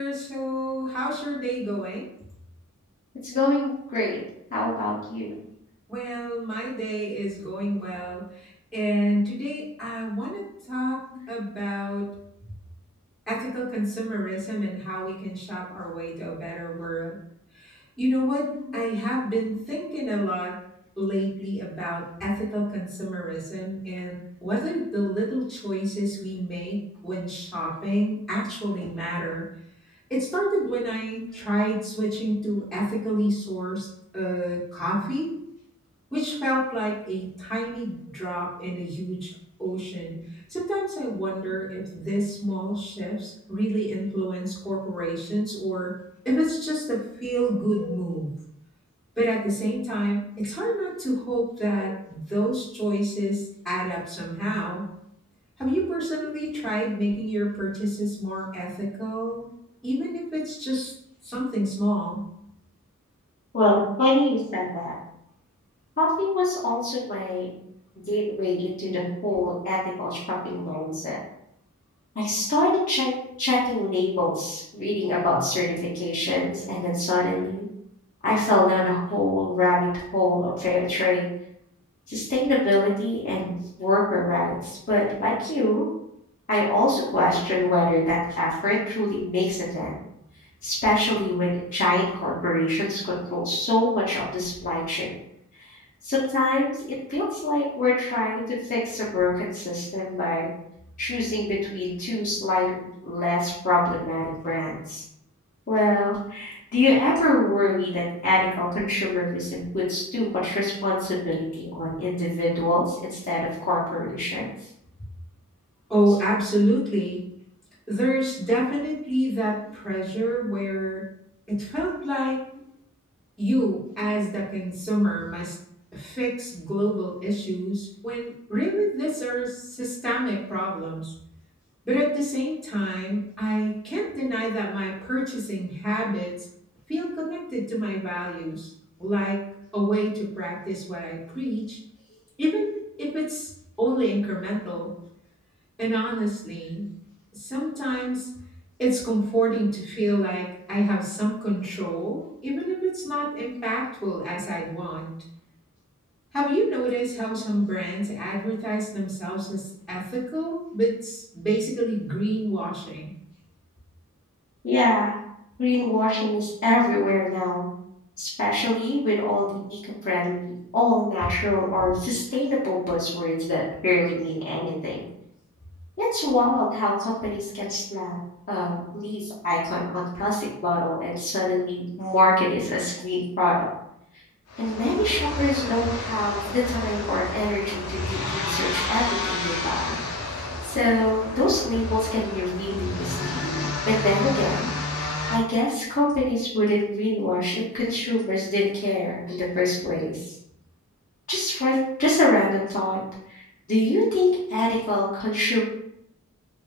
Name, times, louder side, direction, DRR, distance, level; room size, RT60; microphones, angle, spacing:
voice 1, 0.0-2.1 5.9-11.0 11.3-12.1 13.3-17.2 17.5-18.5 18.7-20.6 21.0-29.4 30.1-33.9 34.1-35.3 36.1-39.3 39.6-40.2 40.5-45.9 46.2-48.3 49.2-54.9 55.6-59.5 59.8-60.9 61.2-62.3 115.9-117.2 117.9-121.1 121.5-122.4 123.4-125.5 125.9-131.1 131.8-136.3 136.9-138.7 139.0-139.5 139.7-141.8 142.4-143.5 143.8-144.9 145.8-147.0 147.3-148.3 148.8-155.1 156.3-163.2, right 1 dB, ahead, -8 dB, 1.1 m, -28 dB
voice 2, 3.2-4.2 4.5-5.3 11.1-11.3 18.5-18.8 31.1-31.3 47.7-47.9 51.8-51.9 56.4-56.5 63.5-64.9 66.0-67.5 68.1-71.2 72.2-77.7 78.2-81.3 82.1-85.9 86.5-89.9 90.6-95.1 96.0-100.5 101.0-105.0 105.7-114.5 116.1-116.2 157.3-157.6 164.6-165.1 165.6-167.7 168.2-175.1 176.0-178.2 178.5-183.7 184.6-200.3 201.3-203.0 203.7-205.6, left 2 dB, 35° left, -7 dB, 0.7 m, -24 dB
sound 1, 184.5-195.4, left 3 dB, 85° left, 0.5 m, -30 dB
3.2 x 2.5 x 2.3 m, 0.73 s
head